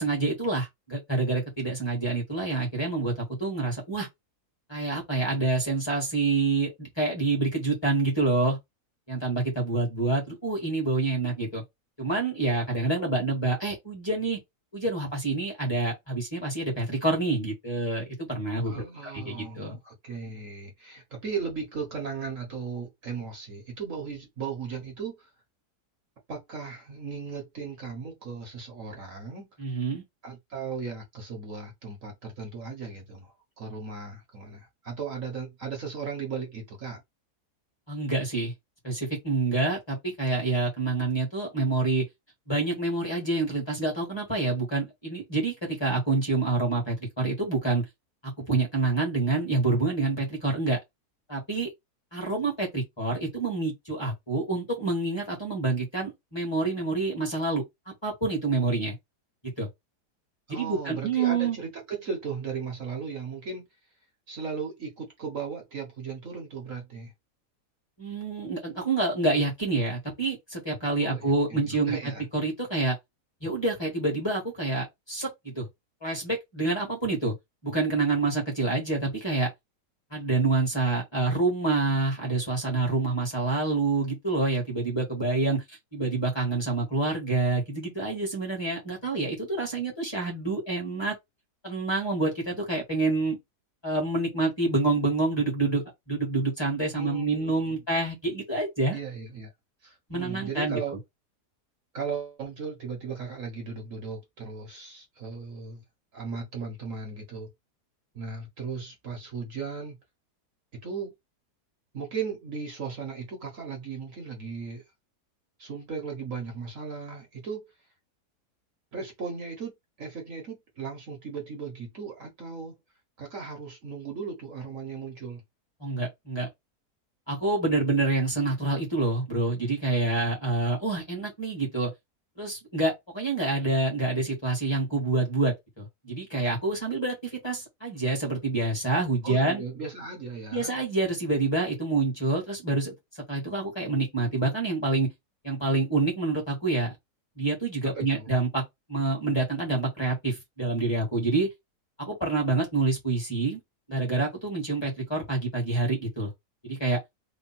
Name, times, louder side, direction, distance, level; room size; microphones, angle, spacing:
voice 1, 0.0-4.1 4.7-8.6 9.1-11.6 12.0-14.4 14.7-19.8 29.6-30.0 37.9-38.5 38.8-42.0 42.5-47.8 48.2-50.8 51.3-51.7 52.1-57.6 58.0-58.9 59.4-59.7 60.5-61.6 68.0-72.0 72.3-73.0 73.4-75.7 76.0-77.3 77.6-79.5 80.1-91.1 91.6-93.4 93.8-99.0 100.1-100.8 125.8-126.5 127.3-131.9 132.4-139.6 140.5-142.9 143.3-145.1 145.4-146.9 147.4-148.6 148.9-151.5 152.0-153.6 153.9-156.3 156.6-157.0, right 3 dB, 15° left, 1.8 m, -27 dB
voice 2, 18.6-25.3 26.3-29.5 30.2-37.0 60.5-63.7 64.3-67.1 71.0-72.3 96.9-97.8 98.9-99.5 99.8-101.0 101.9-105.8 106.1-107.5 108.1-109.9 110.8-111.1 111.9-114.8 115.6-117.7 118.9-119.7 120.0-122.8 123.2-125.4 139.2-140.7 147.9-148.3, right 5 dB, 55° right, 1.5 m, -36 dB
3.5 x 2.6 x 4.3 m
omnidirectional pair, 1.7 m